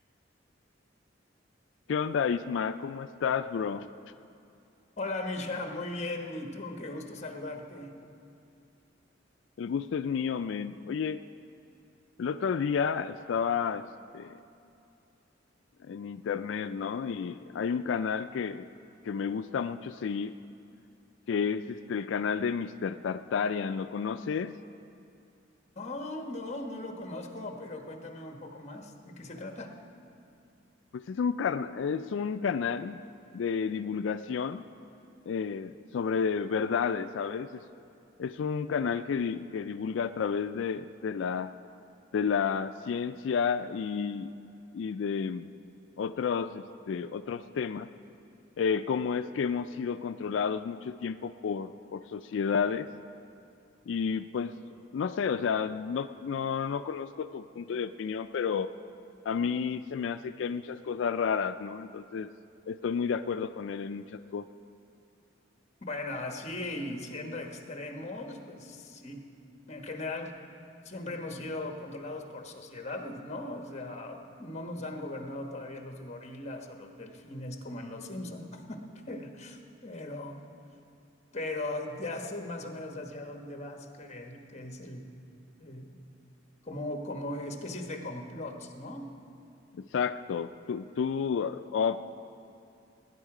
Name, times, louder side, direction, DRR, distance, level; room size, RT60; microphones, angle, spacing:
voice 1, 1.9-3.9 9.6-11.2 12.2-13.9 14.1-14.4 15.8-18.7 19.0-20.3 21.3-24.6 30.9-33.0 33.3-34.7 35.2-37.6 38.2-41.5 42.1-44.3 44.7-45.5 46.0-47.9 48.6-52.9 53.9-54.5 54.9-58.7 59.2-62.3 62.7-64.5 89.7-92.0, left 6 dB, 70° left, 11 dB, 0.3 m, -31 dB
voice 2, 5.0-8.0 25.8-29.8 65.8-69.3 69.7-70.3 70.8-80.4 81.3-85.1 85.6-86.0 86.6-89.1, left 2 dB, 35° left, 4 dB, 1.2 m, -38 dB
19.0 x 10.0 x 4.9 m, 2.6 s
head